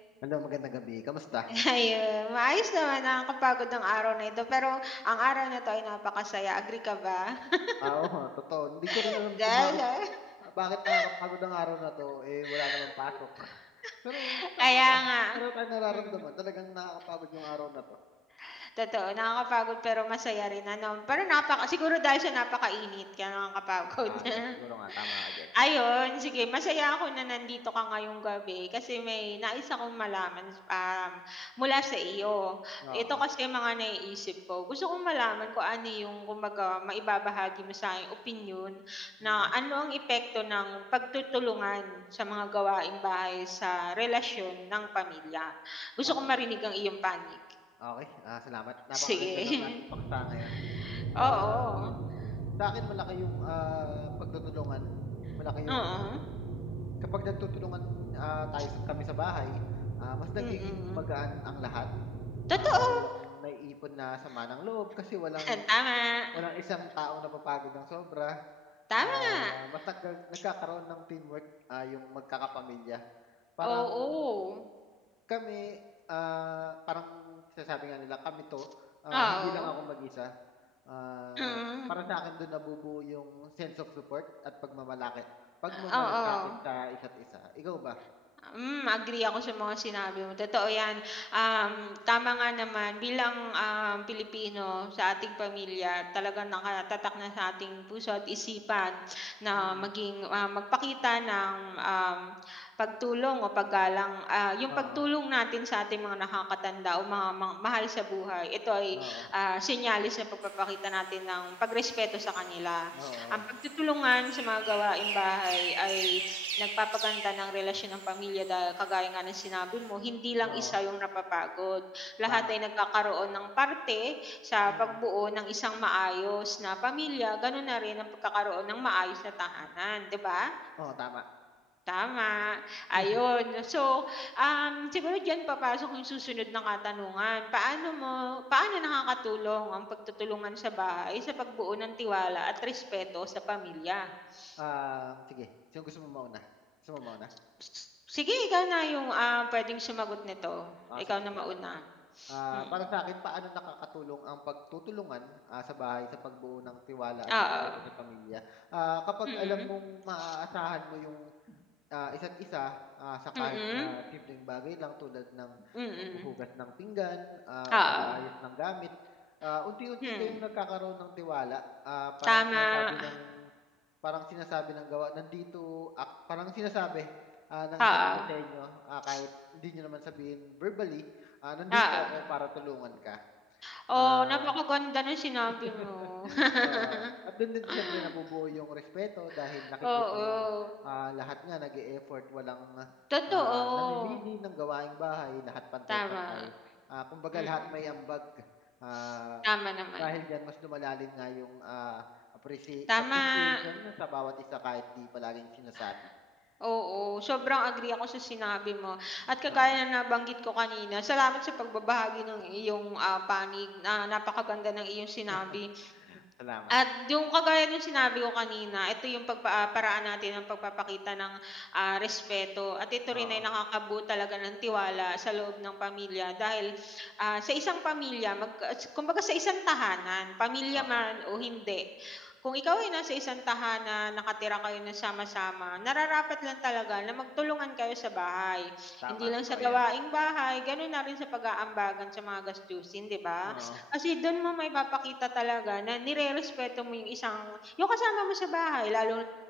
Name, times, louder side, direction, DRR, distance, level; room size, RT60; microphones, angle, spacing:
voice 1, 0.2-1.5 7.8-9.8 10.4-13.5 13.8-15.0 15.3-17.8 24.1-25.5 32.8-33.2 39.2-39.5 46.0-46.3 47.8-49.7 50.1-50.6 51.1-52.1 52.6-54.9 55.4-56.3 57.1-61.9 62.5-65.6 66.3-68.4 69.0-71.4 71.7-73.0 73.6-74.2 75.3-75.8 76.1-78.7 79.0-80.3 80.9-81.6 81.9-85.2 85.6-86.4 86.6-88.0 99.5-99.9 104.7-105.0 108.9-109.3 112.9-113.4 120.4-120.7 122.3-122.5 124.7-125.0 130.8-131.2 133.0-133.1 144.6-145.5 145.7-146.4 146.8-147.3 150.9-151.5 152.3-157.3 157.6-157.7 158.0-161.3 161.9-165.8 166.1-168.9 169.4-173.5 174.0-177.1 177.5-177.9 178.3-179.3 179.5-183.2 183.9-184.5 185.4-187.0 187.3-190.5 190.8-192.9 193.3-196.5 196.9-198.4 198.8-199.5 200.0-202.0 202.4-202.9 203.3-205.9 209.5-209.7 215.3-215.6 215.9-216.8 223.1-223.5 230.7-231.0 239.0-239.8 243.4-243.8, left 11 dB, 65° left, 8 dB, 0.4 m, -39 dB
voice 2, 1.5-7.6 8.9-10.1 10.9-11.1 12.4-12.9 13.8-15.4 15.9-16.1 18.4-24.6 24.9-47.4 48.9-49.8 50.5-52.1 55.7-56.2 60.4-61.0 62.5-63.1 65.4-66.3 68.9-69.6 73.6-74.7 79.1-79.7 81.4-81.9 85.8-86.5 88.4-110.3 110.6-130.5 131.9-144.6 147.6-150.8 151.1-151.9 152.2-152.7 157.3-157.9 159.3-159.7 163.4-163.9 165.7-166.3 167.7-168.2 170.0-170.4 172.3-173.1 177.8-178.3 179.1-179.2 181.7-182.2 183.6-187.1 187.7-188.1 189.4-190.7 193.1-194.3 195.9-196.5 197.3-197.5 198.9-199.1 199.4-200.0 202.9-203.7 205.8-205.9 206.6-215.9 216.7-249.2, left 2 dB, 15° left, 8 dB, 0.7 m, -32 dB
sound 1, 49.9-62.9, right 4 dB, 35° right, 2.9 m, -38 dB
sound 2, 110.4-119.9, right 6 dB, 80° right, 0.6 m, -39 dB
10.5 x 7.5 x 3.7 m, 1.5 s
hypercardioid pair, 70°, 0 cm